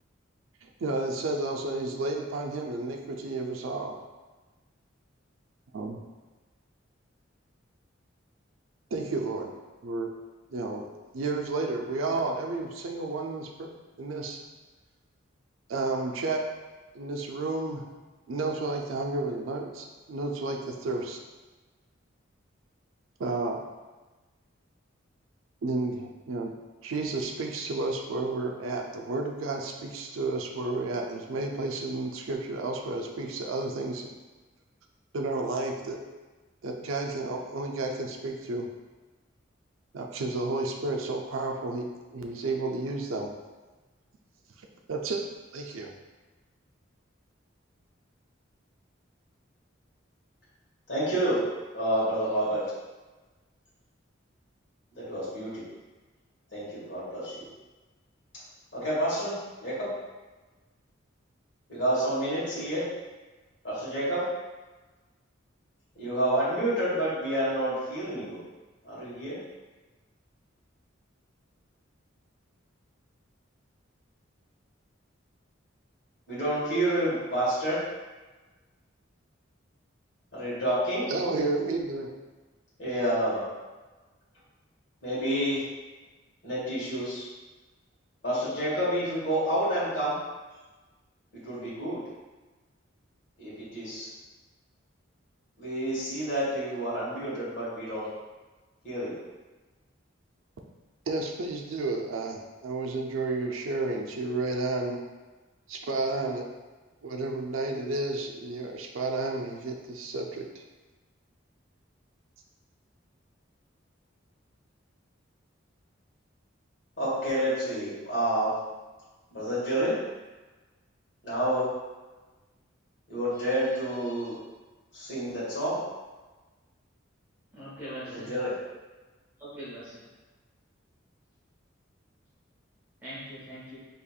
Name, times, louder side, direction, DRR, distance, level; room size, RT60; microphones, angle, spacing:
voice 1, 0.6-3.9 5.7-6.0 8.9-9.5 9.8-10.1 10.5-13.7 14.0-14.4 15.7-16.4 16.9-17.9 18.3-21.2 23.2-23.6 25.6-26.5 26.8-34.1 35.1-36.0 36.6-38.7 39.9-43.3 44.9-45.2 45.5-45.9 81.1-82.1 101.1-105.0 105.7-106.5 107.0-110.6, right 2 dB, 85° right, 1 dB, 0.5 m, -31 dB
voice 2, 50.9-51.5 51.7-52.6 54.9-55.6 56.5-57.5 58.7-59.9 61.7-62.9 63.6-64.2 65.9-68.4 68.8-69.4 76.3-77.8 80.3-81.1 82.8-83.4 85.0-85.6 86.4-87.3 88.2-90.2 91.3-92.0 93.4-94.1 95.6-98.1 98.8-99.2 117.0-118.6 119.3-120.0 121.2-121.7 123.1-124.4 124.9-125.8 128.0-128.5, right 1 dB, 60° left, -10 dB, 1.4 m, -29 dB
voice 3, 127.5-128.3 129.4-130.0 133.0-133.8, equal, 10° right, -11 dB, 0.8 m, -41 dB
4.3 x 2.9 x 2.4 m, 1.2 s
head